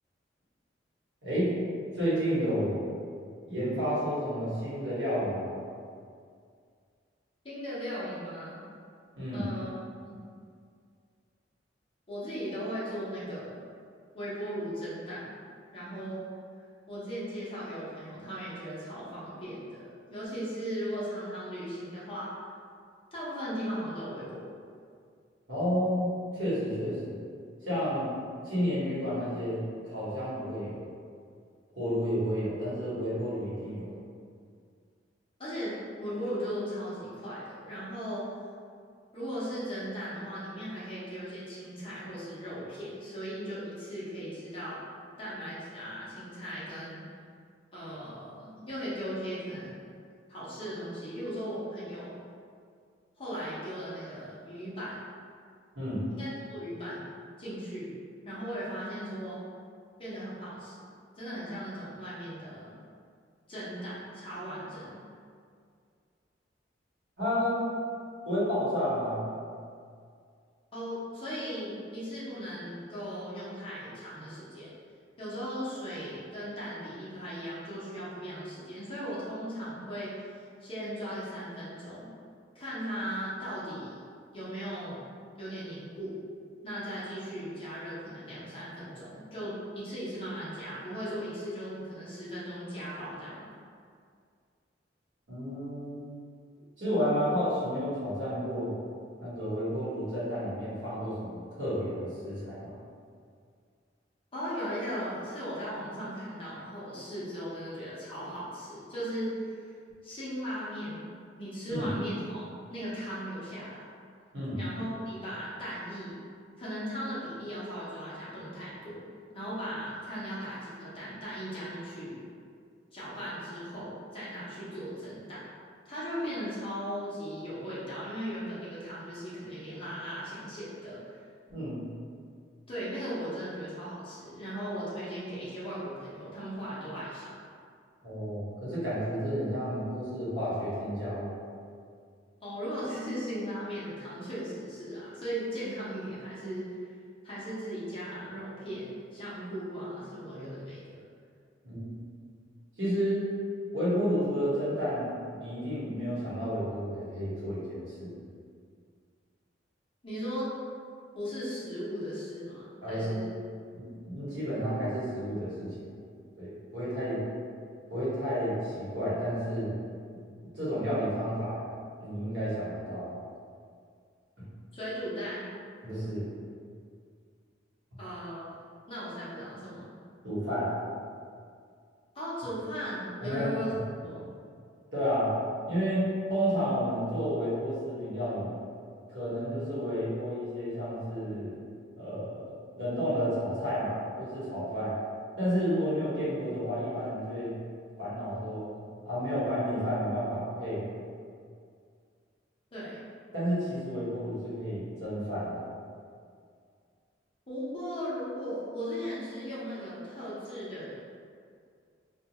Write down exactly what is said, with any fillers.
诶，最近有研发出什么新的料理吗？新的料理吗？嗯，嗯、我自己都会做那个微波炉蒸蛋，然后我之前介绍给我朋友，他们也觉得超方便的，尤其是如果常常旅行的话，大部分的地方好像都有微波炉。哦，确实确实，像青年旅馆那些烤箱不会有，火炉也不会有，但是微波炉一定有。而且微波炉就超级快的。然后，如果是蒸蛋的话，里面还可以丢一些青菜或是肉片，所以你就一次可以吃到蛋白质啊、青菜跟呃，又可以丢一些可能好吃的东西。例如说，我朋友后来丢了那个鱼板，嗯，应该是做鱼板进去，然后我也发现说变得很好吃，真的很像那种外面的蒸蛋，茶碗蒸。它不会爆炸吗？哦，所以一次不能够用太长的时间，有时候水跟蛋的比例不太一样，就需要不一样的时间。所以我通常会先抓个三分钟，看它到底有没有有点凝固，那再继续加热，可能两三分钟，就一次一次慢慢加，不会说一次就可能十分钟加爆这样。嗯，其实我还蛮好奇，你有挑战过那个微波炉蒸蛋里面放过什么特别的食材吗？哦，有一个是我在网上看到，然后我试之后真的觉得超好吃，就是辛拉面。你吃完嗯面后，那个汤留下来，嗯，然后你把蛋液，可能汤的比例要稍微抓一下，不能太多，然后把看要打几颗蛋，蛋液加进去搅拌之后，再拿去做蒸蛋，它就会变得超级有味道，因为原本那个汤就是可能有点辣辣咸咸的。嗯，对，那个我真的觉得超好吃，然后我推荐给一些外国朋友，他们后来都爱上。哦，可是感觉这很像都是化学添加物。哦，如果是辛拉面的汤，确实是啊，所以健康一点还是还是自己加肉片、香菇啊，什么有的没的。嗯，其实微波炉除了蒸蛋，你一定没有想到微波炉还可以做一件事。你说不是食物的事吗？还呃，是嗯基本上还是食物的事情啊，对，不会太不会太奇怪，但是这种料理方法你应该想不到，水煮蛋？不是呃，那我猜不到什么。煮饭。哦，煮饭我应该有有有听过。对啊，因为通常我们做微波食品料理，可能就是微波一些像是呃冷冻的炒菜嘛，或是炒饭。但是如果你有电锅的话，一般人就会烦恼说啊，没有白米饭，没办法配。对，但是其实微波炉是可以蒸饭的。不过如果我之前是用那个特制的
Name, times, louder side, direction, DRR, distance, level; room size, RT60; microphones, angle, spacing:
voice 1, 1.2-1.5 1.9-2.8 3.5-5.6 9.2-9.5 25.5-27.2 27.6-28.1 28.4-30.8 31.7-33.9 55.7-56.1 67.2-67.6 68.2-69.3 95.3-96.0 96.8-98.7 99.2-102.8 111.7-111.9 114.3-114.6 131.5-131.8 138.0-141.3 151.6-152.0 152.8-153.3 153.7-158.1 162.8-163.1 163.7-165.8 166.4-167.2 167.9-169.7 170.4-171.6 172.0-173.1 174.4-174.5 175.8-176.3 180.2-180.7 183.2-183.8 184.9-185.4 185.7-188.5 189.1-191.6 192.0-192.4 192.8-195.0 195.4-197.5 198.0-198.7 199.0-200.9 203.3-205.6, equal, 80° right, -10 dB, 1.2 m, -31 dB
voice 2, 7.4-8.6 9.3-9.7 10.0-10.2 12.1-13.6 14.1-15.3 15.7-16.3 16.9-22.3 23.1-24.6 35.4-38.3 39.1-44.8 45.2-47.0 47.7-49.8 50.3-52.1 53.2-55.0 56.1-57.1 57.4-57.9 58.2-59.4 60.0-60.8 61.2-62.7 63.5-65.0 70.7-74.7 75.2-82.1 82.5-84.0 84.3-85.0 85.4-86.2 86.6-93.5 104.3-109.7 110.0-111.0 111.4-113.8 114.5-116.2 116.6-119.0 119.3-122.2 122.9-125.4 125.8-131.2 132.7-137.3 142.4-146.9 147.2-151.0 160.0-160.5 161.1-163.3 174.7-175.5 178.0-178.6 178.9-179.8 182.1-183.7 184.0-184.2 202.7-203.0 207.5-211.0, equal, 30° left, -9 dB, 0.8 m, -37 dB
2.5 x 2.3 x 2.8 m, 2.2 s
head